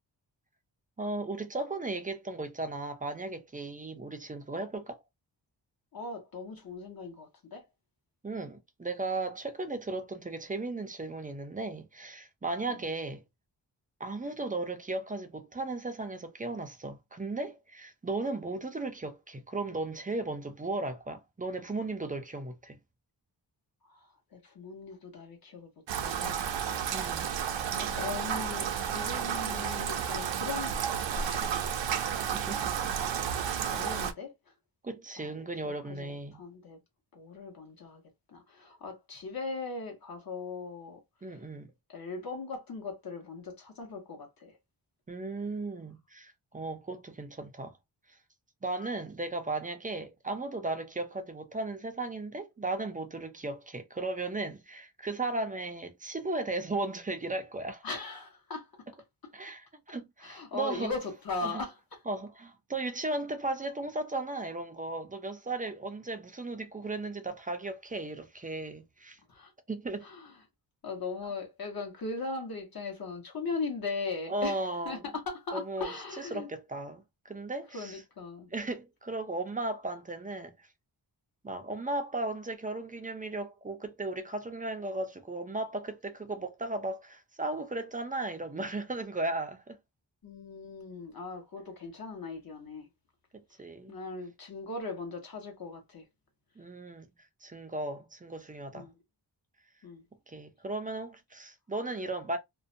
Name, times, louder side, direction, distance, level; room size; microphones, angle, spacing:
voice 1, 1.0-5.0 8.2-13.2 14.0-22.8 26.9-27.3 32.3-32.8 34.8-36.4 41.2-41.7 45.1-47.8 48.1-48.2 48.6-57.8 59.3-61.0 61.4-61.6 62.1-69.2 69.7-70.1 71.2-71.3 74.3-75.1 75.5-78.0 78.5-80.7 81.4-89.8 93.3-93.9 96.6-97.1 97.4-98.9 100.3-102.4, right 2 dB, 20° right, 0.3 m, -36 dB
voice 2, 5.9-7.6 12.7-12.8 23.9-30.8 31.2-31.7 33.7-34.3 35.2-36.8 37.1-38.0 38.3-41.0 41.9-44.6 57.8-58.7 60.2-61.7 69.3-69.5 70.0-70.3 70.8-74.6 74.8-75.0 75.3-76.5 77.7-78.5 90.2-92.9 93.9-96.0 98.7-98.9 99.8-100.0, left 4 dB, 50° left, 1.1 m, -39 dB
Rain, 25.9-34.1, right 8 dB, 85° right, 0.5 m, -32 dB
2.5 x 2.1 x 2.5 m
wide cardioid pair, 175°, 44 cm